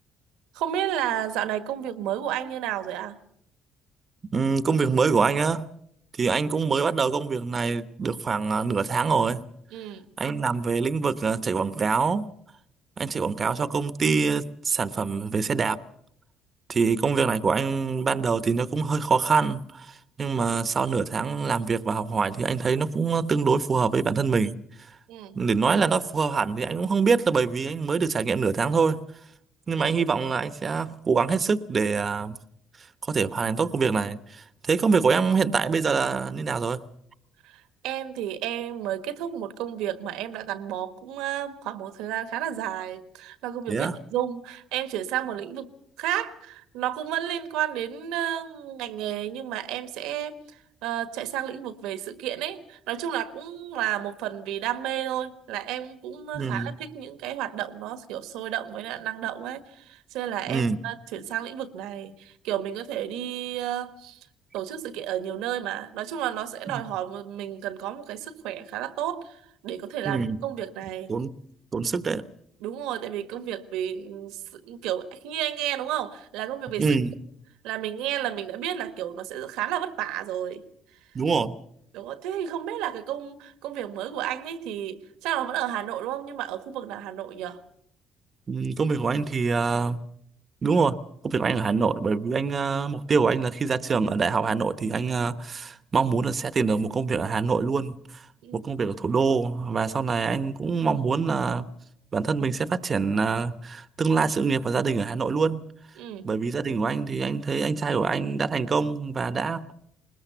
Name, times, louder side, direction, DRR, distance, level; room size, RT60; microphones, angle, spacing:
voice 1, 0.5-3.2 9.7-10.1 25.1-25.4 29.8-30.0 37.4-45.7 46.0-64.2 64.5-71.1 72.6-76.9 77.6-80.6 81.9-87.6 98.4-98.7 106.0-106.3, right 11 dB, 85° right, 12 dB, 1.4 m, -32 dB
voice 2, 4.3-5.7 6.2-9.4 10.2-12.3 13.0-15.8 16.7-24.6 25.3-29.0 29.7-32.4 33.0-36.8 43.7-44.0 56.3-56.7 60.5-60.8 66.7-66.8 70.0-70.4 71.1-71.3 71.7-72.3 76.8-77.1 81.1-81.6 88.5-90.0 90.6-91.0 91.2-98.2 98.5-101.7 102.1-105.6 106.2-109.7, right 5 dB, 40° right, 14 dB, 0.9 m, -25 dB
20.5 x 20.0 x 6.8 m, 0.69 s
supercardioid pair, 80°, 0 cm